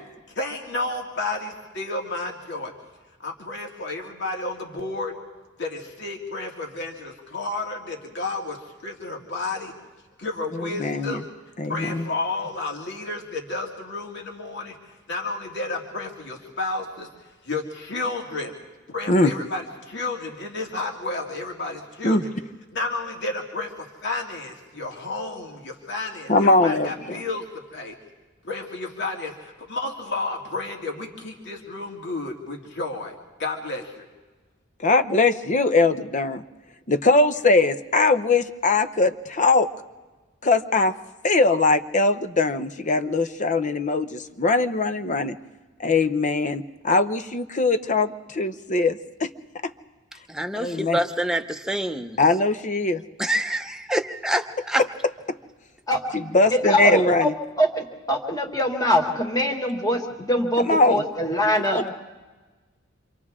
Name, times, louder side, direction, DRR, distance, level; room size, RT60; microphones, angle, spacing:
voice 1, 0.4-2.7 3.2-5.1 5.6-9.7 10.2-11.2 11.6-18.5 18.9-22.2 22.7-28.0 28.4-34.1, left 3 dB, 60° left, 1 dB, 2.2 m, -31 dB
voice 2, 10.5-11.2 11.6-12.1 19.1-19.3 22.0-22.2 26.3-27.2 34.8-36.4 36.9-39.7 40.4-40.9 41.2-45.4 45.8-49.3 50.6-51.0 52.2-53.0 55.3-55.4 56.1-57.3 60.6-61.0, left 3 dB, 40° left, 11 dB, 0.8 m, -21 dB
voice 3, 50.3-52.2 53.2-54.8, right 1 dB, 5° right, 5 dB, 0.9 m, -26 dB
voice 4, 56.6-61.8, left 1 dB, 20° left, 2 dB, 2.0 m, -23 dB
28.0 x 25.5 x 3.7 m, 1.2 s
head